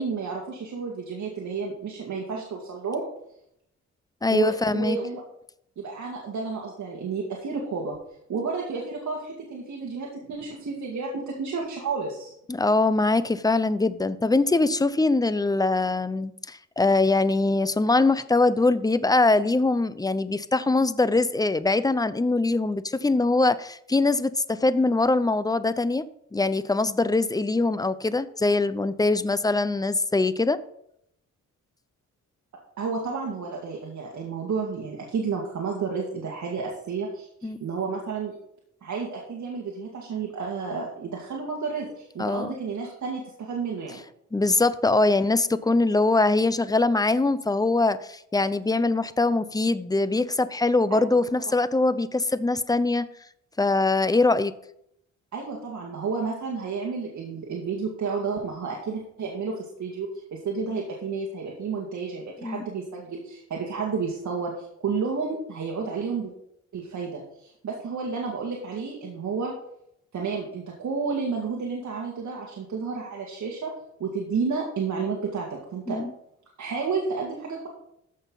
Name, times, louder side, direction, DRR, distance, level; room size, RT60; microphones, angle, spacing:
voice 1, 0.0-3.0 4.3-5.2 5.8-8.0 8.3-12.3 32.8-38.3 38.8-44.0 44.5-44.6 50.9-51.2 55.3-66.3 66.7-69.5 70.1-73.7 74.0-76.0 76.6-77.7, right 5 dB, 65° right, -2 dB, 2.0 m, -31 dB
voice 2, 4.2-5.0 12.5-26.1 26.3-30.6 37.4-37.6 42.2-42.5 44.3-53.1 53.6-54.5 62.4-62.7 75.9-76.1, left 3 dB, 15° left, 14 dB, 0.5 m, -23 dB
13.5 x 6.2 x 4.0 m, 0.74 s
cardioid pair, 100°, 30 cm